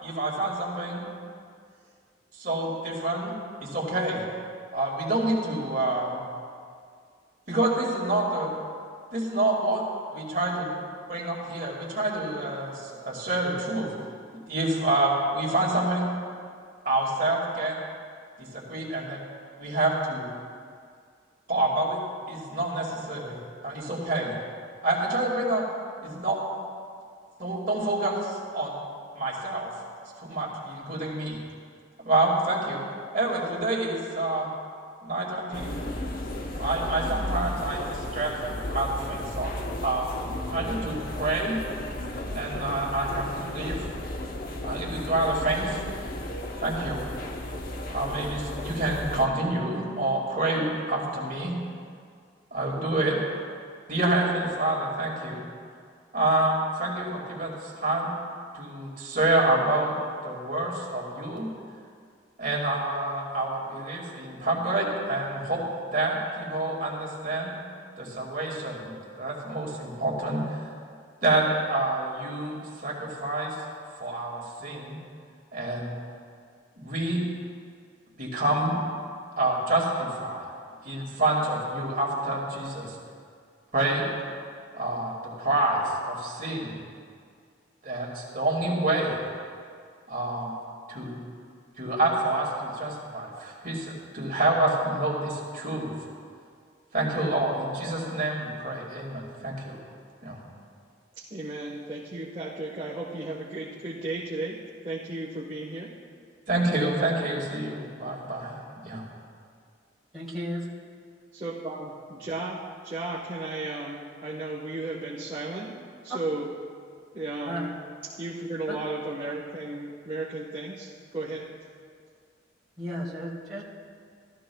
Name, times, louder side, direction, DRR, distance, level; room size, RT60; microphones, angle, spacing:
voice 1, 0.0-1.1 2.3-3.3 3.6-4.2 4.7-6.2 7.5-8.6 9.1-9.8 10.1-10.8 11.1-13.9 14.5-16.1 16.9-17.8 18.4-19.2 19.6-20.3 21.5-22.0 22.3-23.4 23.6-24.3 24.8-25.6 26.0-26.4 27.4-28.7 29.1-29.7 30.2-31.4 32.0-32.8 33.1-34.5 35.0-35.7 36.6-40.1 40.5-41.6 42.3-43.8 44.6-45.8 46.6-47.0 47.9-51.6 52.5-53.2 53.9-55.4 56.1-58.1 58.5-60.0 60.2-61.5 62.4-65.6 65.9-67.5 68.0-70.7 71.2-73.5 74.0-75.0 75.5-75.9 76.8-77.2 78.2-78.7 79.4-80.4 80.8-83.0 83.7-84.1 84.7-86.8 87.8-89.1 90.1-90.5 90.9-91.2 91.8-95.9 96.9-99.8 100.2-100.4 106.5-108.6 108.9-109.1, right 2 dB, 50° right, -3 dB, 2.2 m, -27 dB
sound 1, 35.5-49.3, left 1 dB, 50° left, 0.9 m, -34 dB
voice 2, 101.3-104.6 104.8-105.9 111.3-115.7 116.0-116.5 117.1-117.8 118.2-121.5, right 2 dB, 30° right, -7 dB, 1.3 m, -34 dB
voice 3, 110.1-110.7 117.4-117.7 118.7-118.8 122.8-123.6, equal, ahead, -9 dB, 2.7 m, -34 dB
17.5 x 13.5 x 2.3 m, 2.1 s
head